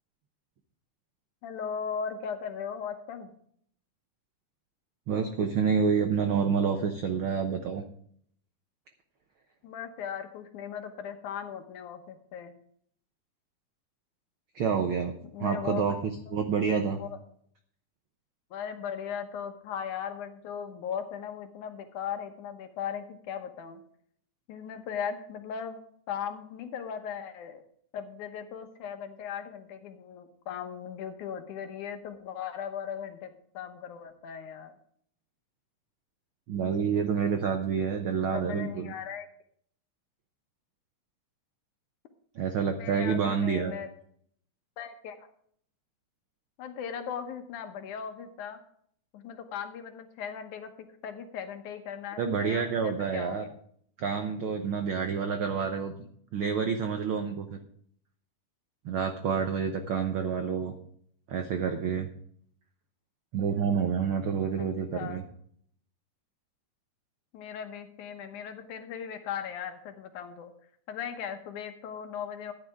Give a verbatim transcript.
Hello. और क्या कर रहे हो आजकल? बस कुछ नहीं, वही अपना नॉर्मल ऑफिस चल रहा है। आप बताओ। बस यार कुछ नहीं, मैं तो परेशान हूँ अपने ऑफिस से। क्या हो गया? मेरे आपका तो बॉस ऑफिस बहुत बढ़िया था। वो अरे बढ़िया तो था यार, बट जो बॉस है ना वो इतना बेकार है, इतना बेकार है कि क्या बताऊं। इसने तो यार मतलब काम नहीं करवाता है। सब जगह तो छह घंटे आठ घंटे की काम ड्यूटी होती है, और ये तो बारह बारह घंटे काम करवाता है यार। बाकी ये तो मेरे साथ भी है, जल्लाद है समझ नहीं बिल्कुल। आ रहा है कि ऐसा लगता मेरे है कि यहाँ तो बांध है, दिया है। मैं पता है क्या। और तेरा तो ऑफिस इतना बढ़िया ऑफिस था, उसमें तो काम भी मतलब छह घंटे का फिक्स था कि छह घंटे ही करना है, अरे तो बढ़िया क्या इधर होता है क्या हो यार? गया। काम तो इतना दिहाड़ी वाला करवा रहे हो, लेबर ही समझ लो हमको फिर। रात को आठ बजे तक काम करवा लो ऐसे करके। परेशान हो गया मैं तो रोज रोज ये अच्छा। करके। मेरा भी सेम है, मेरा तो तेरे से भी बेकार है यार, सच बताऊं तो। पता है क्या, सुबह एक तो नौ बजे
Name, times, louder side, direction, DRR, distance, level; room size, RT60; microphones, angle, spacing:
voice 1, 1.4-3.3 9.6-12.5 15.3-16.0 16.3-16.4 16.6-17.2 18.5-23.8 24.5-25.8 26.1-27.6 27.9-34.7 38.3-39.3 42.8-43.9 44.8-45.3 46.6-48.6 49.1-53.5 64.6-65.2 67.3-70.5 70.9-72.5, left 7 dB, 75° left, 7 dB, 2.5 m, -38 dB
voice 2, 5.1-7.8 14.5-15.1 15.4-16.0 16.3-17.0 36.5-38.9 42.4-43.7 52.2-53.4 54.0-55.9 56.3-57.6 58.8-60.7 61.3-62.1 63.3-65.2, right 6 dB, 80° right, 6 dB, 1.2 m, -28 dB
14.0 x 9.9 x 3.6 m, 0.63 s
omnidirectional pair, 3.7 m